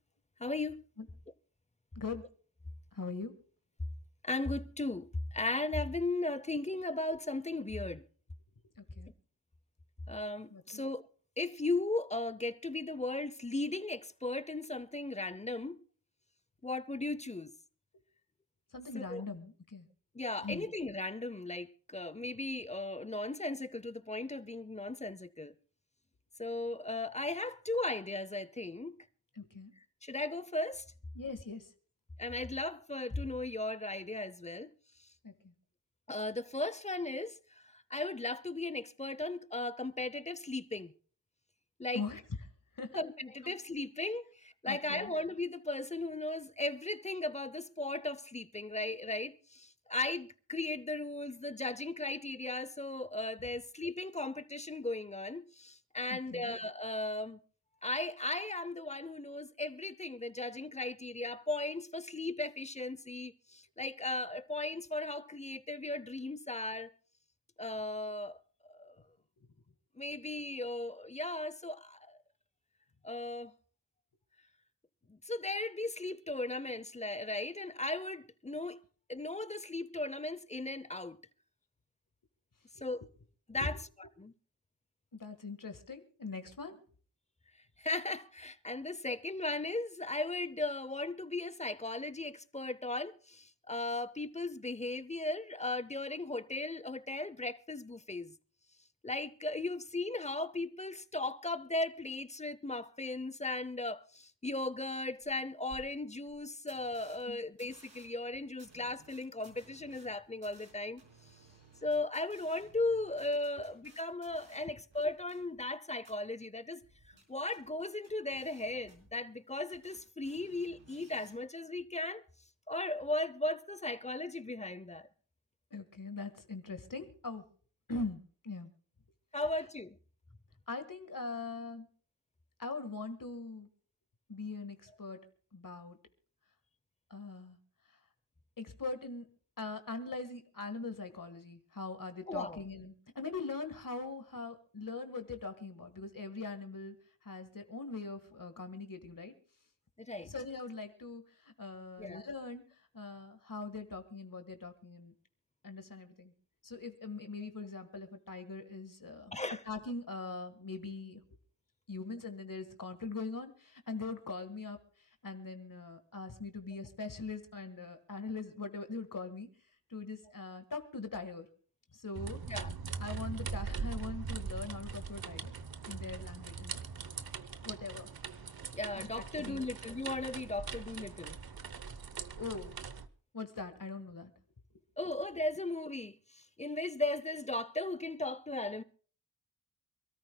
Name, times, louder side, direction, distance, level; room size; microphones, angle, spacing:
voice 1, 0.4-0.8 4.2-8.0 10.1-11.1 11.4-15.8 16.6-17.5 18.9-19.2 20.1-25.5 26.4-28.9 30.0-30.9 32.2-34.7 36.1-37.4 37.7-40.9 41.8-42.0 43.0-57.4 57.8-66.9 67.6-68.4 68.8-68.9 70.0-72.2 73.0-73.5 75.1-78.8 79.1-81.2 82.8-83.0 83.5-83.8 84.2-84.3 87.8-98.3 99.0-111.0 111.8-116.8 117.3-122.2 122.7-125.1 129.3-130.0 142.3-142.6 150.0-150.3 152.0-152.3 159.3-159.6 172.5-172.7 178.7-181.4 185.0-186.2 186.6-188.8, left 2 dB, 15° left, 0.6 m, -37 dB
voice 2, 2.9-3.3 8.8-9.1 10.5-10.8 18.7-19.9 20.4-20.7 29.3-29.7 31.1-31.7 35.2-35.5 41.9-42.2 42.8-43.0 43.4-43.5 44.7-45.1 56.1-56.5 83.6-83.7 85.1-86.8 107.3-107.4 125.7-127.4 127.9-128.7 130.7-131.9 132.6-133.7 134.3-135.2 135.5-136.0 137.1-137.6 138.6-139.3 139.6-146.9 147.2-149.3 150.2-152.6 152.9-155.1 155.6-156.3 156.6-159.3 159.6-161.2 161.9-164.8 165.2-169.5 169.9-171.5 172.0-172.4 173.0-175.5 175.9-176.8 177.6-178.1 179.0-179.6 182.4-182.7 183.3-184.3, left 3 dB, 45° left, 1.7 m, -42 dB
sound 1, 105.2-105.3 105.7-105.8 106.3-106.4 106.7-107.2 107.6-115.7 116.0-116.1 116.8-119.4 119.7-121.4, right 3 dB, 90° right, 4.8 m, -60 dB
sound 2, 172.1-183.1, right 5 dB, 55° right, 0.9 m, -41 dB
27.0 x 13.5 x 2.3 m
cardioid pair, 60°, 44 cm